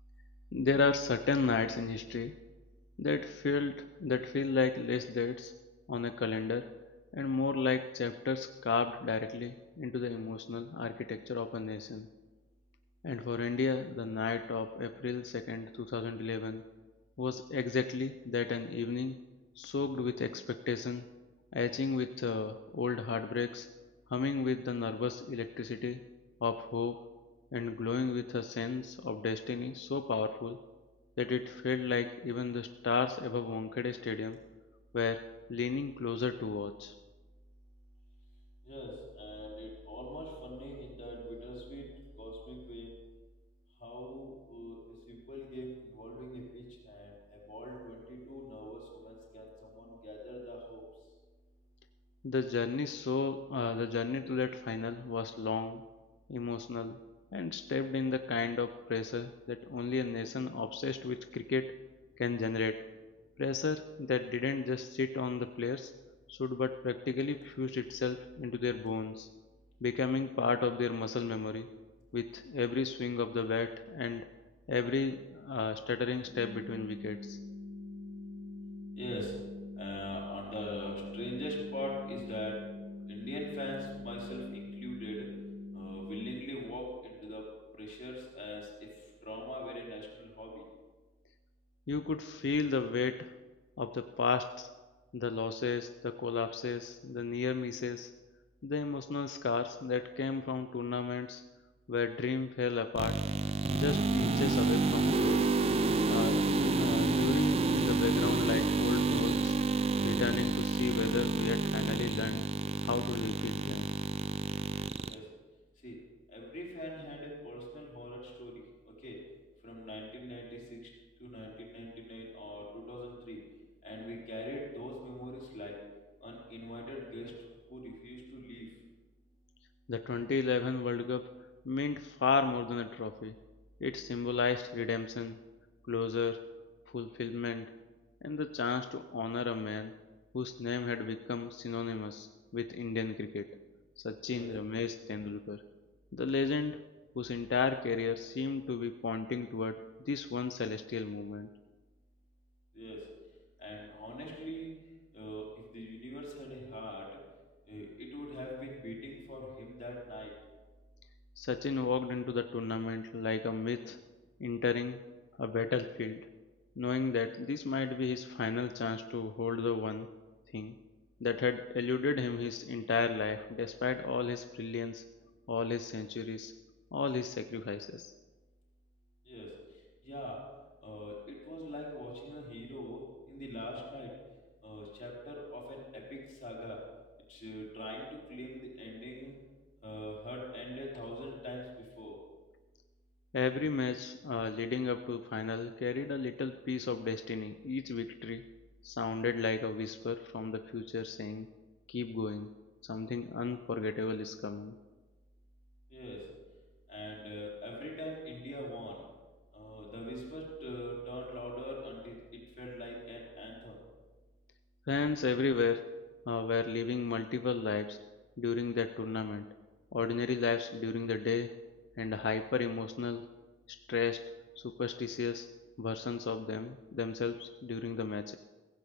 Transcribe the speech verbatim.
There are certain nights in history that felt that feel like less dates on a calendar and more like chapters carved directly into the emotional architecture of a nation. And for India, the night of April second, two thousand eleven was exactly that, an evening soaked with expectation, etching with uh, old heartbreaks, humming with the nervous electricity of hope, and glowing with a sense of destiny so powerful that it felt like even the stars above Wankhede Stadium were leaning closer to watch. Yes, and it almost funny in that bittersweet cosmic way how uh, a simple game involving a pitch and a ball twenty-two nervous women can someone gather the hopes. The journey so uh, the journey to that final was long, emotional, and steeped in the kind of pressure that only a nation obsessed with cricket can generate. Pressure that didn't just sit on the players should but practically fused itself into their bones, becoming part of their muscle memory with every swing of the bat and every uh, stuttering step between wickets. Yes, uh, and the strangest part is that Indian fans, myself included, uh, willingly walked into the pressures as if drama were a national hobby. You could feel the weight of the past, the losses, the collapses, the near misses, the emotional scars that came from tournaments where dream fell apart just inches away from you, are uh, luring in the background like old wolves, returning to see whether we had finally learned how to live with them. Yes. See, every fan had a personal horror story, okay, from nineteen ninety-six to nineteen ninety-nine or two thousand three, and we carried those memories like uninvited guests who refused to leave. The twenty eleven World Cup meant far more than a trophy. It symbolized redemption, closure, fulfillment, and the chance to honor a man whose name had become synonymous with Indian cricket, Sachin Yes. Ramesh Tendulkar. The legend whose entire career seemed to be pointing toward this one celestial moment. Yes, and honestly, uh, if the universe had a heart, uh, it would have been beating for him that night. Sachin walked into the tournament like a myth entering a battlefield, knowing that this might be his final chance to hold the one thing that had eluded him his entire life, despite all his brilliance, all his centuries, all his sacrifices. Yes, yeah, uh, it was like watching a hero in the last night uh, chapter of an epic saga. It's uh, trying to claim the ending uh, had ended a thousand times before. Every match uh, leading up to final carried a little piece of destiny. Each victory sounded like a whisper from the future saying, "Keep going, something unforgettable is coming." Yes, and uh, every time India won, uh, the whisper uh, turned louder until it felt like an anthem. Fans everywhere uh, were living multiple lives during that tournament, ordinary lives during the day, and hyper emotional, stressed, superstitious versions of them themselves during the matches.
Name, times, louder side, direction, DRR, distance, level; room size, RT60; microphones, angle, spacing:
voice 1, 0.5-2.3 3.0-5.5 5.9-6.7 7.1-12.1 13.0-16.6 17.2-19.2 19.6-21.1 21.5-23.7 24.1-26.0 26.4-27.0 27.5-30.6 31.2-34.4 34.9-36.9 52.2-55.8 56.3-57.0 57.3-61.7 62.2-62.9 63.4-65.9 66.3-69.3 69.8-71.7 72.1-74.3 74.7-77.4 91.9-93.3 93.8-94.7 95.1-98.1 98.6-101.4 101.9-103.3 103.7-105.5 106.1-109.6 110.0-112.5 112.8-113.9 129.9-131.3 131.6-133.3 133.8-135.4 135.9-136.4 136.9-137.7 138.2-139.9 140.3-142.3 142.5-143.5 144.0-145.6 146.1-146.8 147.2-151.5 161.4-164.0 164.4-165.0 165.4-166.3 166.8-170.1 170.5-170.7 171.2-175.0 175.5-176.5 176.9-178.1 193.3-198.4 198.8-201.5 201.9-202.5 202.8-204.7 214.9-215.9 216.3-218.0 218.4-219.5 219.9-221.6 222.0-223.3 223.7-224.3 224.6-225.5 225.8-228.3, left 5 dB, 85° left, 10 dB, 0.5 m, -33 dB
voice 2, 38.7-41.8 42.2-42.9 43.8-44.8 45.1-50.8 79.0-79.3 79.8-82.5 83.1-85.3 85.7-87.4 87.8-88.7 89.2-90.6 115.0-115.2 115.8-115.9 116.3-118.5 119.0-119.2 119.6-120.8 121.2-123.4 123.8-125.8 126.2-127.3 127.7-128.7 144.3-144.5 152.7-153.0 153.6-154.7 155.1-155.5 155.7-157.0 157.7-160.3 179.3-179.5 180.0-180.4 180.8-183.0 183.3-184.1 184.6-186.8 187.3-189.3 189.8-191.6 192.0-192.1 205.9-206.2 206.9-209.0 209.5-212.2 212.6-213.8, left 1 dB, 45° left, -3 dB, 3.9 m, -43 dB
sound 1, 76.2-86.3, left 2 dB, ahead, 5.0 m, -44 dB
sound 2, 103.0-115.1, right 3 dB, 35° right, 0.4 m, -29 dB
16.0 x 15.5 x 3.5 m, 1.3 s
head